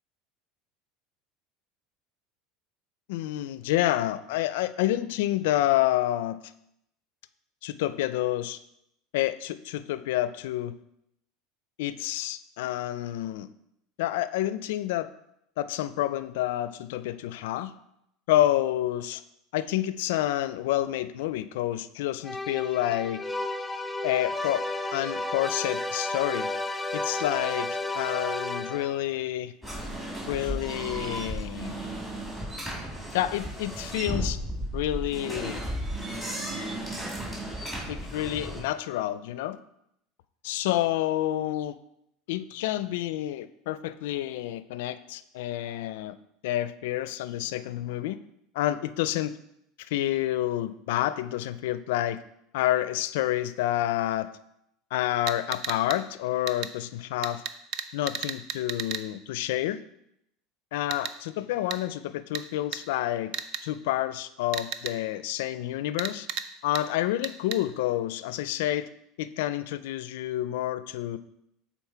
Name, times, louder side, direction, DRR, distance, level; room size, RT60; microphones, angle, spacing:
voice 1, 3.1-6.4 7.6-8.6 9.1-10.7 11.8-13.5 14.0-15.1 15.6-17.7 18.3-19.2 19.5-23.2 24.0-24.7 24.9-26.5 26.9-29.5 30.3-31.8 33.1-34.4 34.7-35.6 37.9-39.6 40.4-41.8 42.3-46.2 46.4-48.2 48.5-49.3 49.8-52.2 52.5-54.3 54.9-57.4 57.9-59.8 60.7-63.3 63.6-66.3 66.6-68.9 69.2-71.2, left 14 dB, 80° left, 14 dB, 0.4 m, -29 dB
sound 1, 22.2-29.1, left 2 dB, 10° left, 0.3 m, -32 dB
sound 2, 29.6-38.6, right 1 dB, 10° right, 2.4 m, -34 dB
sound 3, 55.3-56.0 56.5-56.7 57.2-59.0 60.9-61.1 61.7-61.8 62.3-62.4 62.7-62.8 63.3-63.6 64.5-64.9 66.0-66.5 66.7-66.8 67.2-67.6, right 8 dB, 50° right, 0.5 m, -33 dB
7.4 x 4.1 x 4.5 m, 0.79 s
supercardioid pair, 145°, 0 cm